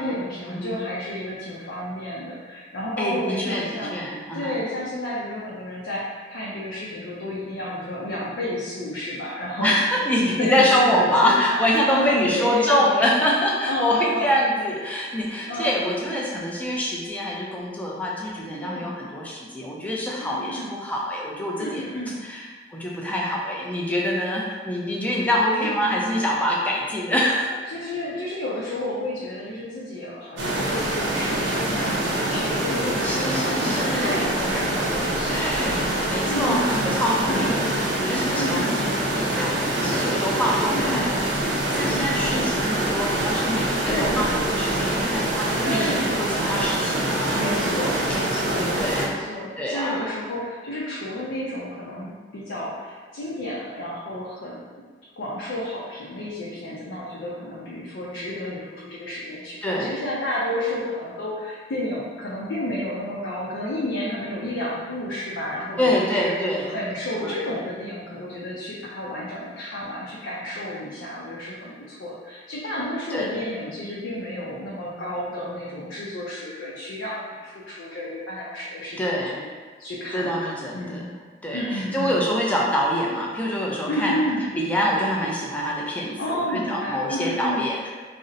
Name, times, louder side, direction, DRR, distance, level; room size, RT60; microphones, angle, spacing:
voice 1, 0.0-3.9 4.3-11.6 11.9-13.2 13.6-14.3 15.5-15.9 18.6-19.0 20.2-20.8 21.6-22.2 25.1-25.3 25.6-25.8 27.7-35.8 36.3-37.0 37.3-37.7 38.3-38.7 40.7-41.1 41.8-42.3 43.9-44.2 45.6-46.1 47.3-48.7 49.0-54.7 55.2-66.3 66.7-79.4 79.8-81.1 81.5-82.2 83.9-84.5 86.2-87.7, left 1 dB, 90° left, -6 dB, 0.5 m, -31 dB
voice 2, 3.0-4.6 9.6-21.8 22.2-22.5 22.7-27.5 33.0-34.2 35.2-38.9 39.1-41.4 41.7-47.8 48.6-50.1 59.6-59.9 65.8-66.7 67.2-67.3 73.1-73.3 79.0-79.4 80.1-81.0 81.4-84.1 84.5-87.9, left 1 dB, 10° left, -3 dB, 0.4 m, -25 dB
sound 1, 30.4-49.1, right 1 dB, 85° right, 0.6 m, -25 dB
2.5 x 2.0 x 3.8 m, 1.5 s
head